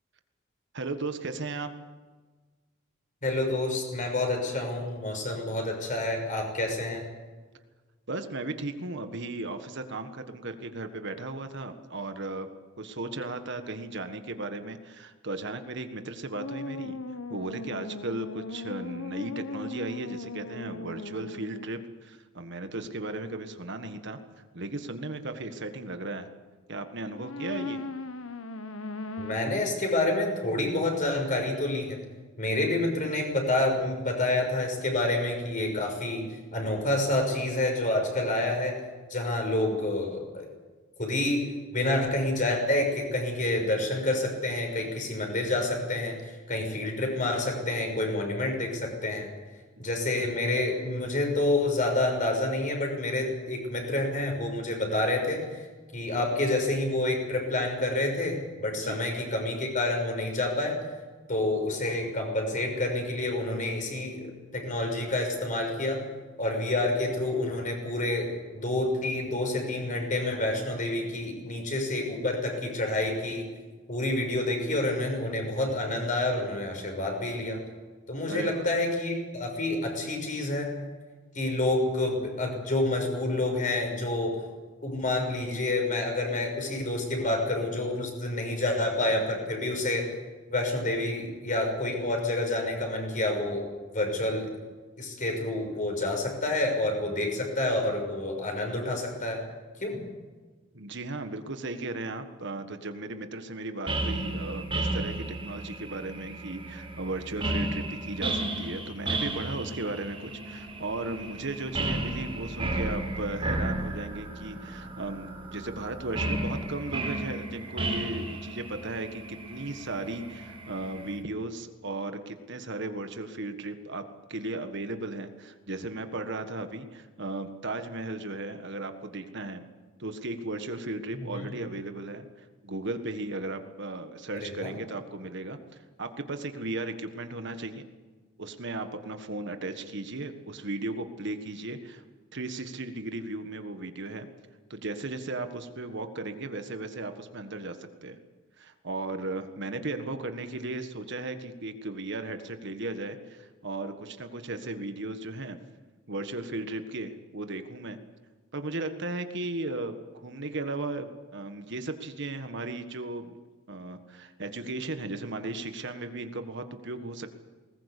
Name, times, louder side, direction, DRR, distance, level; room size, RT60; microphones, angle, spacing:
voice 1, 0.7-1.7 8.1-12.5 12.8-17.0 17.3-24.2 24.5-26.3 26.7-27.8 49.8-49.9 58.7-59.0 78.2-78.7 100.7-124.0 124.3-129.6 130.0-132.3 132.6-137.9 138.4-142.0 142.3-144.3 144.7-148.2 148.6-155.6 156.1-158.0 158.5-163.4 163.7-167.3, right 2 dB, 60° right, 8 dB, 1.6 m, -36 dB
voice 2, 3.2-7.0 29.2-32.0 32.4-36.2 36.5-38.8 39.1-40.5 41.0-41.5 41.7-49.3 49.8-55.7 55.9-60.7 61.3-66.0 66.4-68.3 68.5-73.5 73.9-77.6 78.1-80.7 81.3-84.3 84.8-90.0 90.5-93.6 93.9-94.5 95.0-99.4 99.8-100.0 131.1-131.5 134.4-134.7, left 2 dB, 40° left, 3 dB, 6.3 m, -28 dB
sound 1, 16.4-21.8 27.1-29.4, left 3 dB, 85° left, 1.4 m, -38 dB
sound 2, 103.9-121.1, right 2 dB, 25° right, 3.9 m, -33 dB
20.5 x 19.5 x 8.4 m, 1.3 s
head